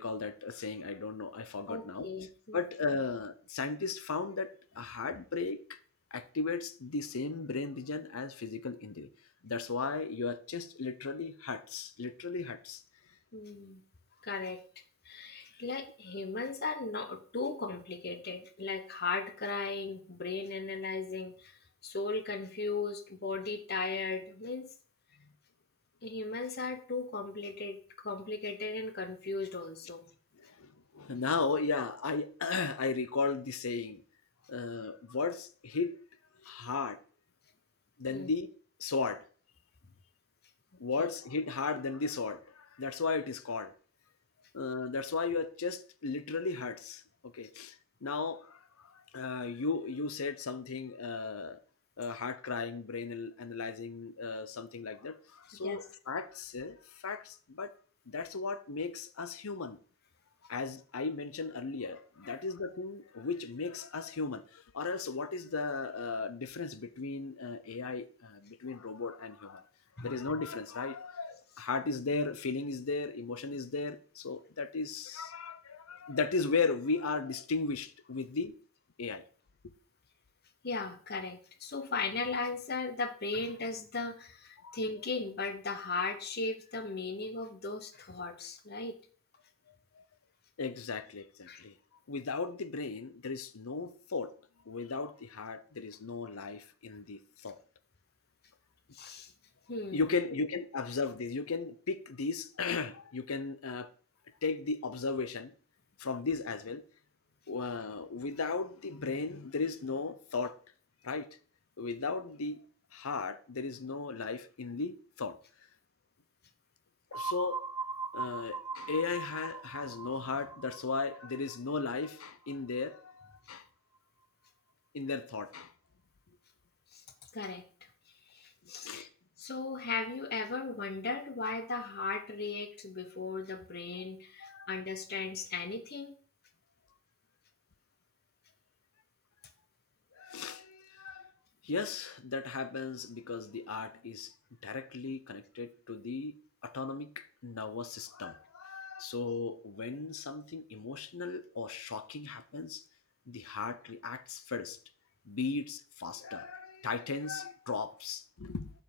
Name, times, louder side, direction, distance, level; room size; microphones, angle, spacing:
voice 1, 0.0-2.1 2.5-5.8 6.1-9.1 9.4-12.8 30.4-34.0 34.5-36.0 36.4-37.0 38.0-38.5 38.8-39.2 40.8-43.7 44.5-47.8 48.0-51.6 52.0-57.7 58.1-59.8 60.5-69.6 70.0-78.5 79.0-79.2 84.6-84.8 89.9-90.0 90.6-91.7 92.1-94.3 94.7-97.6 99.9-103.9 104.4-105.5 106.0-106.8 107.5-110.6 111.0-111.3 111.8-112.6 112.9-115.4 117.1-117.6 118.1-123.6 124.9-125.7 128.8-129.1 134.4-134.7 140.2-141.3 141.6-144.3 144.6-146.4 146.6-152.8 153.3-154.8 155.3-158.7, left 4 dB, 85° left, 0.8 m, -36 dB
voice 2, 1.7-2.6 13.3-13.8 14.2-14.6 15.0-21.6 21.8-24.7 26.0-27.8 28.0-30.0 38.1-38.3 41.0-41.1 55.6-55.8 62.2-62.4 70.0-70.1 80.6-88.9 91.5-91.6 98.9-99.3 99.7-100.1 126.9-127.0 127.3-127.7 128.3-129.1 129.4-136.1, left 3 dB, 50° left, 1.2 m, -37 dB
sound 1, 117.1-122.8, right 4 dB, 15° right, 0.3 m, -41 dB
7.5 x 5.5 x 7.1 m
head